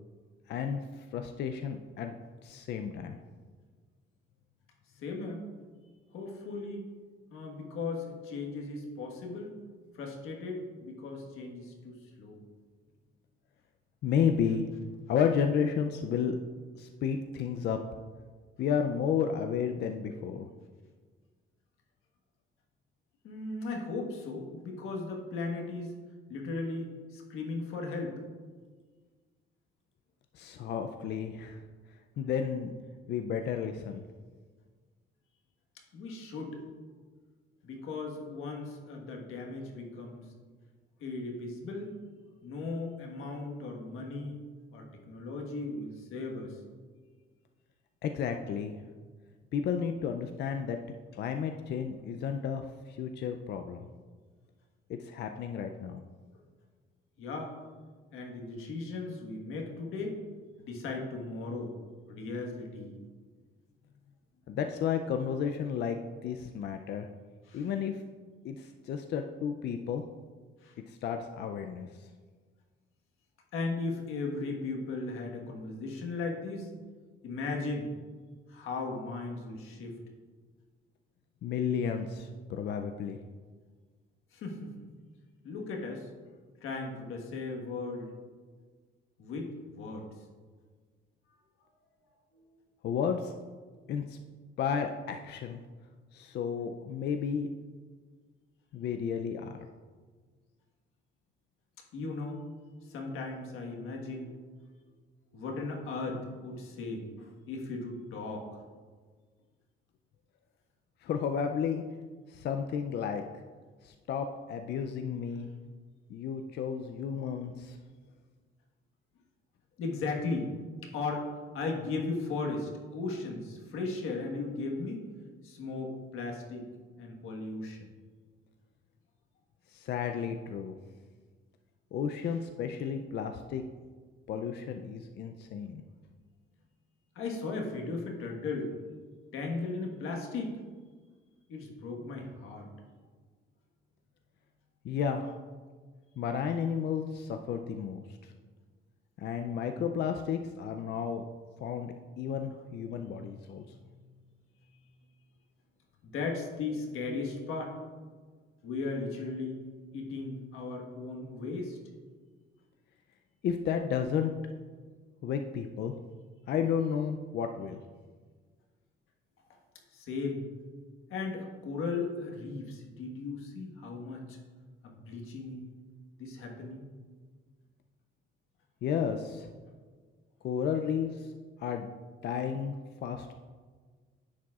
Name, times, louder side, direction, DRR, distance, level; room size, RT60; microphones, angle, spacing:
voice 1, 0.5-2.1 2.4-3.2 14.0-14.6 15.1-16.4 16.7-17.8 18.6-20.5 30.3-31.6 32.2-32.7 33.1-34.0 48.0-48.8 49.5-50.8 51.1-53.9 54.9-56.0 64.5-67.1 67.5-68.0 68.4-70.0 70.9-71.9 81.4-83.2 92.8-93.3 93.9-94.2 94.6-95.6 96.1-97.5 98.7-99.7 111.0-111.8 112.3-113.2 113.8-115.5 116.1-117.8 129.7-130.7 131.9-133.6 134.3-135.8 144.8-145.4 146.2-148.0 149.2-151.2 151.6-153.7 163.4-164.3 165.2-166.0 166.5-167.8 178.8-179.5 180.4-181.3 181.6-181.9 182.2-182.7 183.0-183.3, left 7 dB, 55° left, 5 dB, 0.4 m, -32 dB
voice 2, 5.0-5.4 6.1-6.8 7.3-9.5 9.9-12.4 23.2-26.0 26.3-28.2 35.9-36.6 37.6-40.3 41.0-41.9 42.4-44.4 44.7-46.6 57.2-57.5 58.1-60.2 60.6-61.7 62.1-62.9 67.4-67.7 70.6-70.7 73.5-76.7 77.2-77.9 78.5-80.0 84.3-84.9 85.4-86.1 86.6-88.1 89.2-90.1 92.5-92.6 93.8-93.9 101.9-102.4 102.8-104.4 105.3-108.6 119.8-120.5 120.8-125.0 125.4-126.7 127.0-127.9 137.1-138.7 139.3-140.5 141.5-142.7 153.4-154.2 154.6-154.7 156.0-157.7 158.6-159.6 159.9-161.8 169.9-170.4 171.1-174.4 174.8-175.7 176.2-176.9, left 3 dB, 90° left, 1 dB, 1.4 m, -37 dB
10.0 x 7.4 x 2.4 m, 1.5 s
cardioid pair, 155°, 21 cm